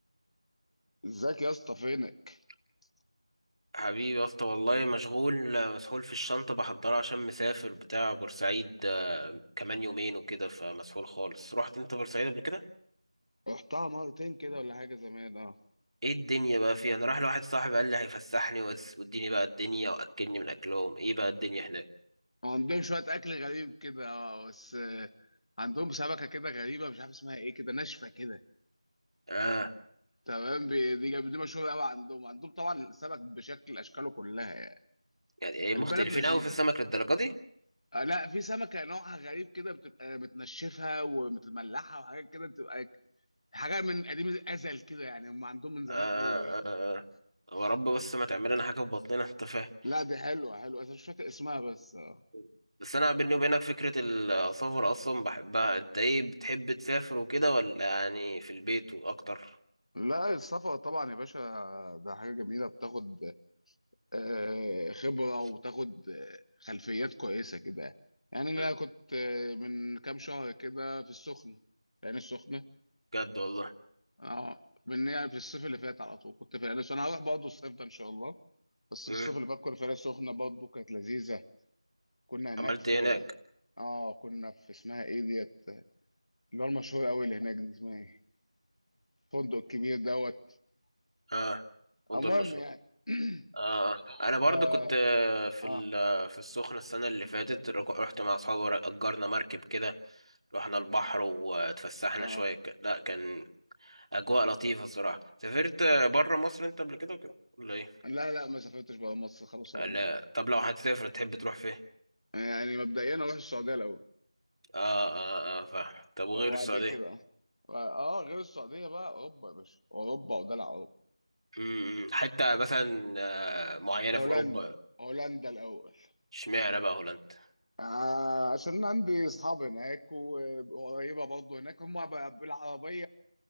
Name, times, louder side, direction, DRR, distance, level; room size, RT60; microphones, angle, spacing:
voice 1, 1.0-2.4 13.5-15.5 22.4-25.1 25.6-28.4 30.3-34.8 35.7-36.6 37.9-42.9 43.5-46.5 49.8-52.2 59.9-63.3 64.1-68.0 68.3-71.6 72.0-72.7 74.2-74.6 74.9-78.4 78.9-81.4 82.3-83.2 83.8-85.8 86.5-88.2 89.3-90.4 92.1-92.8 93.1-93.4 94.5-94.9 95.6-95.8 102.2-102.5 108.0-110.1 112.3-114.0 116.3-117.2 117.7-120.9 124.1-124.7 125.0-126.1 127.8-133.1, left 1 dB, 70° left, 12 dB, 2.0 m, -35 dB
voice 2, 3.7-12.6 16.0-21.8 29.3-29.7 35.4-37.4 45.9-47.0 47.5-49.7 52.3-52.5 52.8-59.5 68.6-68.7 73.1-73.7 79.1-79.3 82.6-83.2 91.3-91.6 92.1-92.4 93.6-99.9 100.5-103.4 103.8-107.3 107.6-107.9 109.7-111.8 114.7-117.0 121.5-124.7 126.3-127.4, right 1 dB, 65° right, 5 dB, 3.1 m, -31 dB
27.5 x 17.5 x 7.5 m, 0.68 s
figure-of-eight pair, 180°, 3 cm